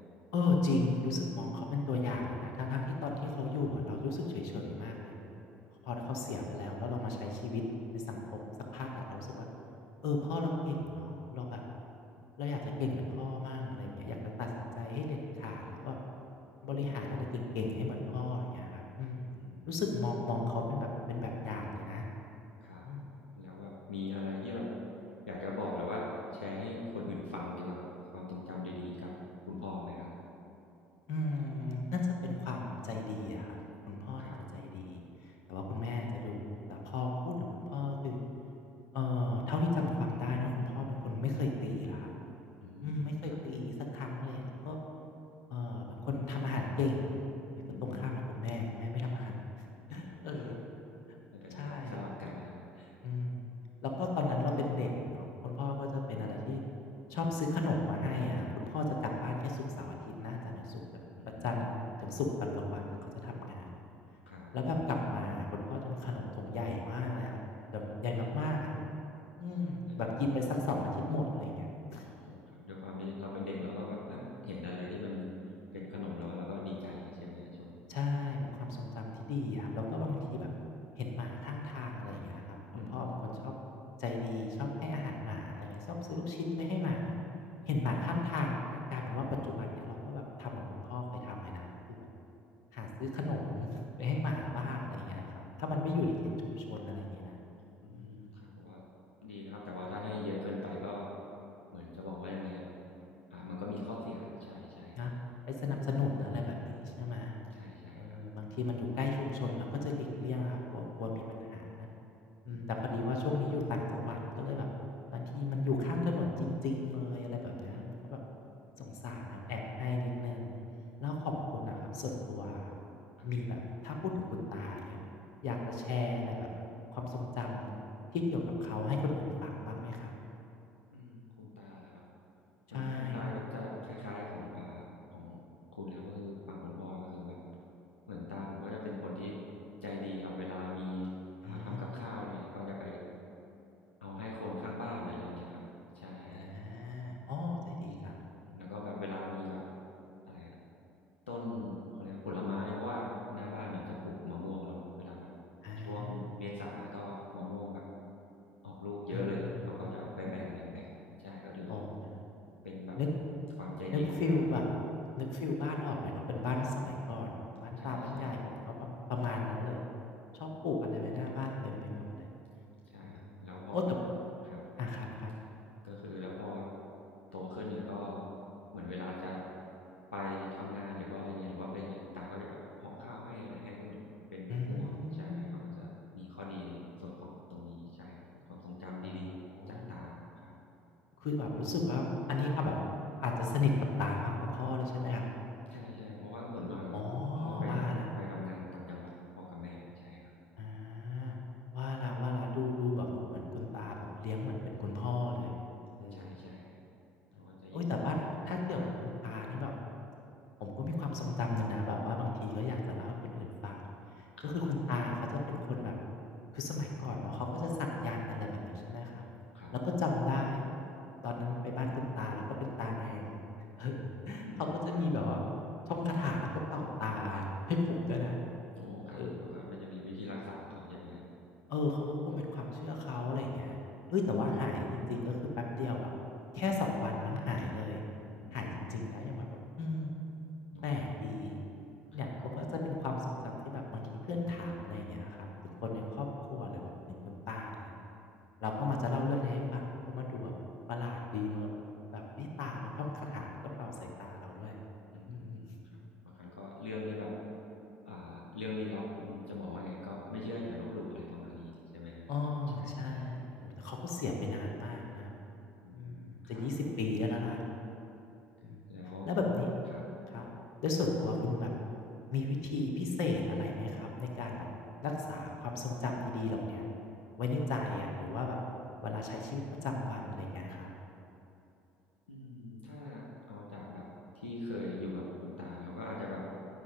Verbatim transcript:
เออ จริง รู้สึกมองเขาเป็นตัวอย่างนะ ทั้ง ๆ ที่ตอนที่เขาอยู่อะเรารู้สึกเฉย ๆ มากเลย พอเขาเสียไปแล้ว แล้วเรามาใช้ชีวิตในสังคมสักพักอะเรารู้สึกว่า เออ พ่อเราเก่งเนาะ เราแบบ เราอยากจะเก่งเหมือนพ่อมั่ง อะไรอย่างเงี้ย อยากจะตัดสินใจให้เด็ดขาด แล้วก็บริหารอะไรเก่ง ๆ ให้เหมือนพ่อ อย่างเงี้ยครับ อืม รู้สึกมอง มองเขาเป็นแบบ เป็นแบบอย่างเลยนะ ครับ แล้วแบบมีอะไรที่แบบอยากจะบอก หรือว่าแชร์ให้คนอื่นฟังเกี่ยวกับความทรงจำดี ๆ กับคุณพ่อไหมครับ? อืม น่าจะเป็นความใจดีอะครับ คุณพ่อน่าจะใจดี แต่ว่าคุณแม่จะดุ แต่พอพูดถึงคุณพ่อคือ เอ่อ เท่าที่จำความได้นะ คุณพ่อเป็นคนไม่เคยตีอะครับ อืม ไม่เคยตีสักครั้งเลย แล้วก็ เอ่อ เป็นคนทำอาหารเก่ง คือตรงข้ามกับคุณแม่ คุณแม่ไม่ทำอาหาร เออ ใช่ สลับกัน อืม แล้วก็ตอนนั้นเราเป็นเด็กเนาะ คุณพ่อก็จะเป็นอะไรที่ชอบซื้อขนมมาให้อะ คุณพ่อจะกลับบ้านแค่ศุกร์เสาร์อาทิตย์นะ จันทร์ถึงศุกร์ แบบจันทร์ถึงศุกร์ตอนกลางวันเขาจะทำงาน ครับ แล้วแบบกลับมาคุณพ่อทำขนมถุงใหญ่มากเลยอะ แบบใหญ่มาก ๆ อะ อืม แบบกินไปสัก สอง อาทิตย์หมด อะไรอย่างเงี้ย ด้วยความที่เราเป็นเด็ก เราก็แบบ เออ เห็นอะไรที่มันเป็นขนม แล้วเราก็ดีใจ ใช่ไหม ช่วงนั้น? ใช่ เป็นความทรงจำที่ดีอะ แล้วก็บางทีแบบเห็นหมาข้างทาง อะไรอย่างเงี้ยครับ คุณพ่อเป็นคนชอบใจดี ชอบให้อาหารหมา อะไรอย่างเงี้ย ชอบซื้อลูกชิ้นไปให้หมา เห็นหมาข้างทาง กลายเป็นว่าปัจจุบันเนี่ยเราก็แบบทำเหมือนคุณพ่อเคยทำเลยนะ คือหาซื้อขนมไปให้หมาบ้าง อะไรอย่างเงี้ยครับ ถ้ามันไม่อยู่ในเขตชุมชน อะไรอย่างงี้นะ อืม ครับ ผมว่าดีนะครับ แต่ว่าถ้าให้เยอะเกินไปก็ เหมือนจะบอกว่ายังไงอะ อ่า มันก็มีข้อเสีย ใช่ ๆ นะ ไปสนับสนุนอะไรแบบนี้ ใช่ไหม ใช่ ๆ ครับ เออ บางทีมันอยู่ใกล้ชุมชน เราก็จะหลีกเลี่ยงอะครับ กลัว กลัวมีปัญหา อืม แต่พอดีว่าช่วงนี้อยู่ต่างจังหวัด ก็เลยแบบบางทีมันอยู่ข้างถนนจริง ๆ เลย อะไรแบบเนี้ย ก็แบบสงสาร แอบให้นิดหนึ่ง แล้วขอบคุณนะครับ ส่วนตัวมีแบบ ถ้าพูดถึงคุณตาเนี่ย อยากจะแชร์อะไรแบบความทรงจำที่เกี่ยวกับเขาให้คนอื่นฟังบ้างไหมครับ? อืม คุณตาเหรอครับ? ใช่ น่าจะคล้าย ๆ ของ อ่า ของคุณเลย ก็คือฝั่งคุณพ่อ ก็คือแบบเหมือนตาผมก็จะเป็นคนที่ใจดีครับ เวลามี อ่า ทำกับข้าวเนี่ย ก็จะไปเอาให้คนข้างบ้าน อะไรอย่างเงี้ยครับ ใช่ อา อ๋อ ใจดีครับ แล้วก็แบบเวลามีแบบ อะไรอะ ต้น เขาเรียกผลไม้ เพราะว่าหน้าบ้านเนี่ยจะปลูกมะม่วงเนาะ เวลาแบบอช่วงา เมษา ก็มะม่วงแบบออกลูกเยอะเลย เราก็จะเอาไปแบ่ง ๆ ๆ ใช่ ก็ถือวอ๋่าอ เป็นแบบนึก ความใจดนึี กฟีลแบบ นึกฟีลบ้านออกเลยเนาะ เป็นบ้านสมัยก่อน บ้านตา บ้านใหญ่ ก็แบบประมาณนั้นเลย ชอบปลูกอะไรไว้หน้าบ้านเต็มไปหมดเลย ใช่ครับ แล้วพโอ อ้ แต่ ครับ อา ครับ ๆ ก็คือแล้วพอโตขึ้นเนี่ย ก็เหมือนเวลาจะไปทำงาน หรือว่าอะไรเงี้ย หรือว่าไปไหน ตาก็จะแบบห่อข้าวให้ อะไรให้เป็น เป็นอืห่วง ใช่ ก็ม จะมีข้อดีในส่วนของตรงนี้ ใช่ ความทรงจำดี ๆ จากตา ครับ คือแบบรู้สึกว่า อันนี้ก็แบบอาจจะสนิทกับตามากกว่าพ่อเลยใช่ไหมครับ? ใช่ ๆ เพราะว่าส่วนมากอ๋อ พ่อไป ว่าแล้ว ไปทำงานต่างจังหวัด พ่อกับแม่ ใช่ครับ อา ว่าแล้ว ๆ ดู ดูแบบเหมือนคุณตาแบบเลี้ยงเหมือนเป็นคุณพ่อเลย เออ ใช่ ๆ เขาก็จะออุ๊ย แต่ว่าถ้าเกี่ยวกับคุณตานี่แบบ ผมก็มีความทรงจำหนึ่งนะ แบบว่าบางทีก็อยากจะเล่าให้คนอื่นฟัง ก็คือคุณตาเขาจะเป็นคนแบบ คือสมัยก่อนเนาะ เขาก็จะสักยันต์ อะไรแบบนี้ ใช่ไหมครับ คแรลั้วก็บ จำได้ ตอนนั้นไปบ้านคุณตา แล้วก็เป็นตาแดง เออ เขาก็จะมีแบบว่าท่องคาถา แล้วก็เป่าตาให้ผมด้วยนะ อ๋อ ครเอับ อ ครับ มันจะมีวิธีรักษาต่อยังไง? เออ เขาก็คงเป็นความเชื่อเขา อะไรอย่างเงี้ย เฮ้ย แต่ว่าหายจริง ๆ ก็คือแป๊บเดียวอะ แค่ สอง วันมันหายเลย หายจริง ๆ นะยังแบบ อืม แปลกดี เนี่ยผมก็จะเป็นความทรงจำที่แบบบางทีเพื่อนถาม อะไรอย่างเงี้ยครับ ถึงคนในครอบครัว หรือแบบถึงคุณตา เราก็มักจะเล่าเรื่องนี้ให้ฟัง เพราะมันดูแบบประหลาดดีเนาะ แบบเฮ้ย ตามันท่องคาถา แล้วก็เป่าใส่ตาเราด้วย อือืม ม ครับ บางครั้งก็เรื่องที่แบบ อ่า เรื่องลี้ลับ จะบอกว่าไง ก็ไม่เชื่ออย่าลบหลู่ อะไรประมาณนี้ ใช่ไหม? อ้อ ใชใช่ ่ แต่เขาก็เสียไปนานมากนะ อืม จะ ยี่สิบ ปีได้แล้วนะ อืม แล้ว แล้วแบบนี้ ครับ ครับ โดยส่วนตัวคุณแบบมีวิธีพิเศษอะไรไหมครับ ในการแบบรักษาความทรงจำดี ๆ เหล่าเนี้ยไว้ในใจอะ หรือว่าแบบเวลาใช้ชีวิตประจำวัน อะไรอย่างเงี้ยครับ? อืม ถ้าเอาจากแบบที่เคยอยู่กับคุณตา เราก็อาจจะแบบ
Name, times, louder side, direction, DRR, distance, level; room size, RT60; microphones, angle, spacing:
voice 1, 0.3-5.1 5.8-7.6 7.9-9.5 10.0-11.6 12.4-16.0 16.6-19.3 19.7-22.0 22.8-23.2 31.1-33.6 33.8-36.4 36.7-38.2 38.9-42.1 42.8-44.8 45.5-47.1 47.8-49.6 49.9-50.6 51.5-52.0 53.0-53.5 53.8-56.6 57.1-60.8 61.4-63.8 64.5-67.4 67.7-68.7 69.4-72.0 77.9-80.5 81.0-83.5 84.0-87.2 87.6-91.7 92.7-96.1 96.4-97.4 97.9-98.4 104.9-105.1 105.5-107.3 107.9-111.9 112.4-114.7 115.1-118.2 118.8-120.6 121.0-122.7 123.2-125.0 125.4-126.5 126.9-127.8 128.1-130.1 132.7-133.2 141.4-141.9 146.3-148.2 155.6-156.2 159.1-159.5 161.7-162.2 163.0-163.1 163.9-164.7 165.2-169.8 170.3-172.3 173.0-173.4 173.7-173.8 174.8-175.3 184.5-185.8 189.0-189.2 189.5-189.9 191.2-192.8 193.2-193.7 194.0-195.3 196.9-198.1 200.6-201.4 201.7-205.5 206.0-206.3 207.7-209.8 210.6-213.9 214.2-215.9 216.5-219.2 219.7-220.6 221.2-223.4 223.8-225.4 225.9-228.4 229.1-229.3 231.7-233.8 234.1-236.1 236.5-238.0 238.5-240.1 240.8-241.6 242.1-247.9 248.6-250.5 250.9-251.7 252.1-254.8 255.3-255.6 262.3-265.3 265.9-267.6 268.6-268.8 269.2-269.7 270.3-270.5 270.8-271.7 272.3-274.7 275.0-276.8 277.4-278.6 279.0-280.9, left 3 dB, 60° left, 1 dB, 1.0 m, -35 dB
voice 2, 19.4-19.7 22.6-22.9 23.4-24.7 25.3-27.8 28.1-29.1 29.5-30.1 34.2-34.4 42.6-43.4 47.6-48.1 49.9-50.5 51.3-52.9 61.2-61.7 64.3-64.5 67.8-68.3 69.8-70.1 71.9-75.3 75.7-77.8 78.4-78.7 82.8-83.2 87.6-88.1 97.8-98.8 99.2-101.1 101.7-102.6 103.3-105.1 107.5-108.2 112.4-112.7 117.5-117.9 123.2-123.4 130.9-132.1 132.7-134.8 135.1-135.4 135.7-137.4 138.1-139.4 139.8-141.1 141.4-143.0 144.0-145.6 145.9-146.5 147.9-148.0 148.5-149.6 150.3-150.5 151.3-155.3 155.8-157.8 158.6-161.8 162.6-163.0 163.6-164.5 167.8-168.5 172.9-173.9 174.4-174.6 175.8-176.7 177.3-178.3 178.7-179.4 180.1-184.1 184.3-185.9 186.1-188.2 188.5-189.4 189.7-190.5 195.7-197.8 198.2-200.3 206.1-206.7 207.4-207.9 208.8-208.9 214.4-214.6 219.5-219.8 224.4-225.0 228.8-231.2 238.4-239.1 240.7-240.9 242.1-242.3 255.1-256.0 256.3-257.4 258.0-262.3 262.8-263.2 265.8-266.7 268.9-269.3 269.9-270.0 282.3-284.1 284.3-286.5, left 3 dB, 90° left, -4 dB, 0.6 m, -42 dB
9.6 x 5.1 x 3.8 m, 2.8 s
figure-of-eight pair, 55°, 6 cm